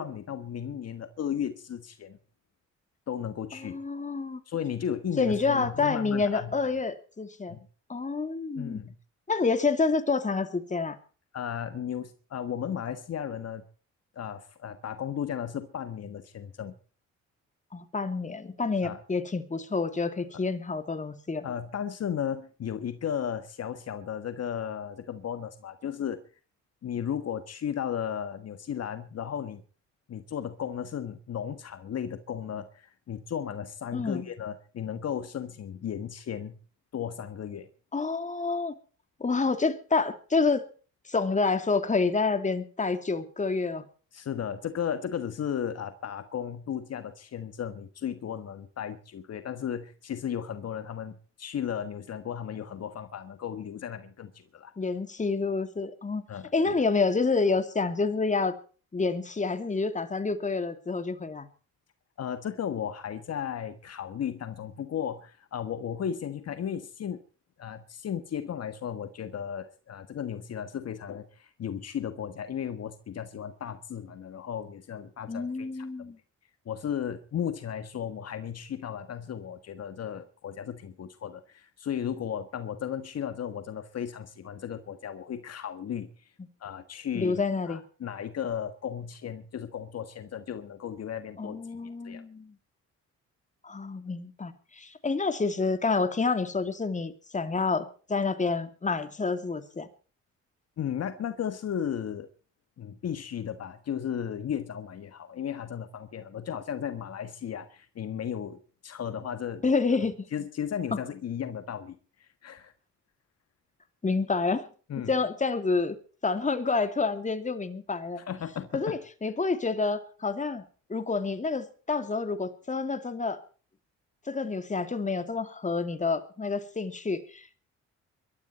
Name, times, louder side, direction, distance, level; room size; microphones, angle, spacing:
voice 1, 0.0-2.2 3.1-3.8 4.5-6.7 7.5-7.7 8.6-8.9 11.3-13.6 14.1-16.7 18.8-19.0 21.4-26.2 26.8-29.6 30.1-36.6 36.9-37.7 44.1-54.7 56.3-56.8 62.2-67.2 67.6-76.1 76.6-86.3 86.6-91.8 92.0-92.2 100.8-102.3 102.8-109.6 110.3-112.7 114.9-115.1 118.3-119.0, left 8 dB, 55° left, 1.6 m, -35 dB
voice 2, 3.6-4.4 5.2-7.6 7.9-8.8 9.3-11.0 17.7-21.4 33.9-34.3 37.9-38.7 39.2-40.6 41.1-43.8 54.8-56.2 56.5-58.5 58.9-61.5 75.3-76.2 86.4-86.5 87.1-87.8 91.4-92.5 93.6-99.9 109.6-110.3 114.0-114.6 115.1-116.0 116.2-118.2 118.7-120.6 120.9-123.4 124.3-127.6, left 4 dB, 25° left, 2.5 m, -28 dB
23.0 x 12.5 x 4.2 m
cardioid pair, 90°, 30 cm